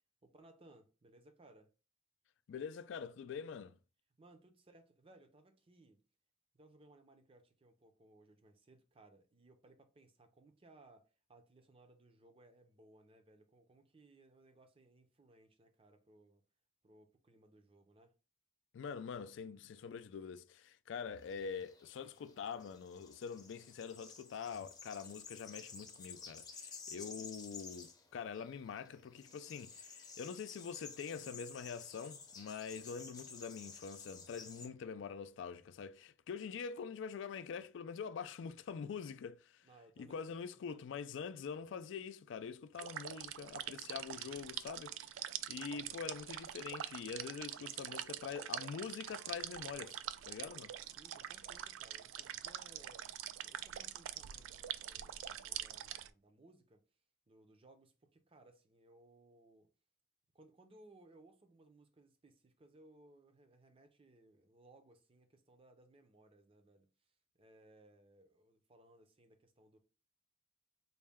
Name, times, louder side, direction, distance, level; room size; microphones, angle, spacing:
voice 1, 0.2-1.7 4.2-6.0 6.5-16.4 16.8-18.2 32.7-32.9 39.6-40.3 40.6-40.8 45.7-45.9 50.8-53.1 53.4-56.8 57.3-59.7 60.3-69.8, right 2 dB, 30° right, 0.5 m, -64 dB
voice 2, 2.5-3.8 18.7-39.7 40.0-45.0 45.5-50.7, left 6 dB, 65° left, 0.3 m, -45 dB
sound 1, 21.2-34.7, left 5 dB, 20° left, 0.6 m, -53 dB
sound 2, 42.8-56.1, right 11 dB, 75° right, 0.3 m, -45 dB
4.0 x 2.2 x 3.4 m
head